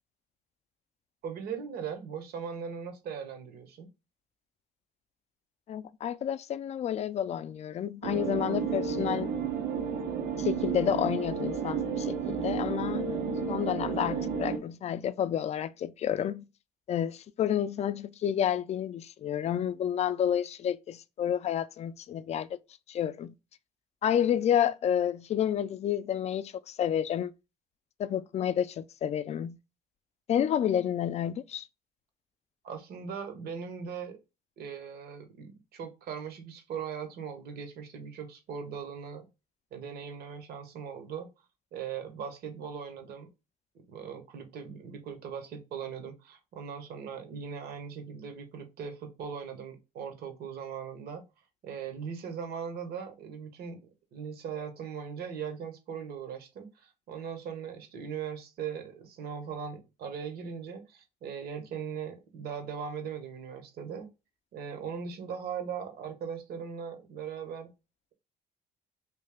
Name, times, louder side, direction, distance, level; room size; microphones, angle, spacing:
voice 1, 1.2-3.9 32.6-34.2 34.6-39.2 39.7-41.3 41.7-43.3 43.9-51.2 51.6-64.1 64.5-67.7, right 7 dB, 65° right, 1.1 m, -39 dB
voice 2, 5.7-9.3 10.4-13.1 13.5-16.4 16.9-22.6 22.9-23.3 24.0-27.3 28.0-29.6 30.3-31.7, left 9 dB, 40° left, 0.4 m, -30 dB
sound 1, 8.0-14.6, right 6 dB, 90° right, 0.9 m, -32 dB
3.2 x 2.8 x 3.4 m
cardioid pair, 110°, 17 cm